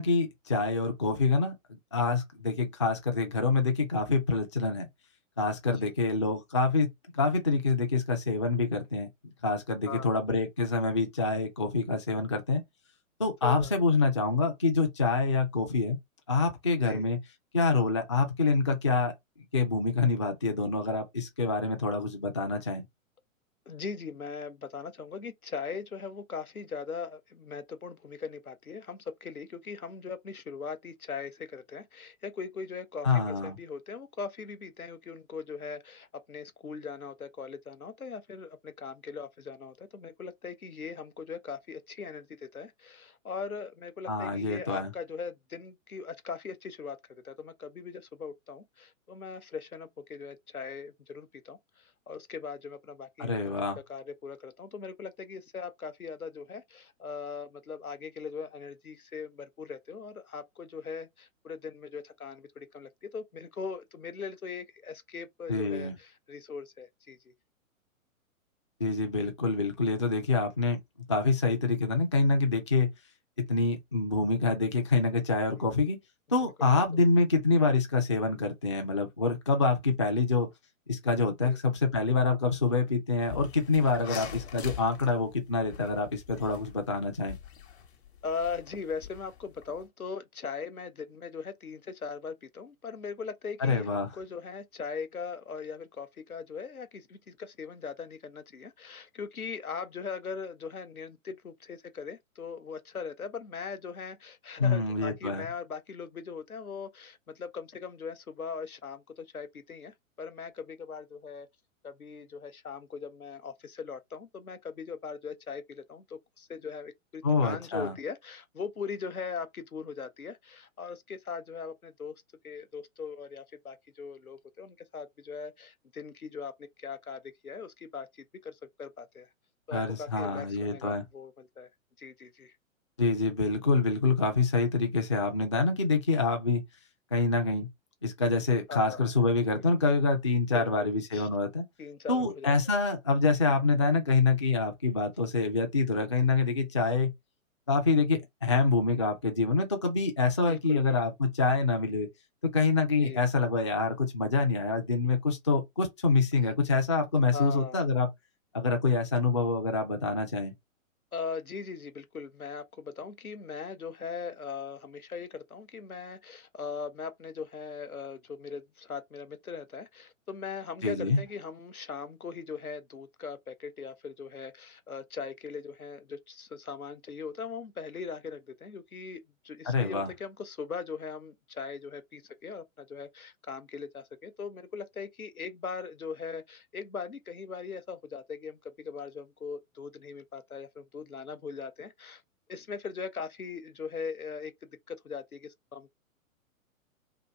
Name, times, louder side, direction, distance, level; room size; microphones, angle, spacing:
voice 1, 0.0-1.5 1.9-4.9 5.4-6.9 7.1-9.1 9.4-12.6 13.2-16.0 16.3-17.2 17.5-19.1 19.5-22.8 33.0-33.6 44.1-44.9 53.2-53.8 65.5-65.9 68.8-70.8 71.1-72.9 73.5-76.0 76.3-80.5 80.9-87.4 93.6-94.1 104.6-105.4 117.2-117.9 129.7-131.0 133.0-136.6 137.1-137.7 138.0-141.6 142.1-147.1 147.7-152.1 152.4-158.1 158.5-160.5 170.8-171.2 179.7-180.1, left 4 dB, 25° left, 0.3 m, -26 dB
voice 2, 9.9-10.2 13.4-13.7 16.9-17.0 23.7-53.5 53.9-67.2 75.6-75.9 76.6-76.8 81.4-81.6 84.0-84.2 88.2-111.5 111.8-122.1 122.4-128.1 128.4-129.3 129.7-131.7 132.0-132.5 138.7-139.0 139.5-139.6 140.5-140.9 141.1-141.3 141.8-142.5 150.5-150.8 153.0-153.2 157.3-157.8 161.1-192.2 192.5-194.5 194.9-195.9, left 5 dB, 90° left, 0.7 m, -40 dB
sound 1, 83.2-89.9, left 9 dB, 50° left, 1.0 m, -45 dB
2.9 x 2.6 x 3.5 m
figure-of-eight pair, 120°, 42 cm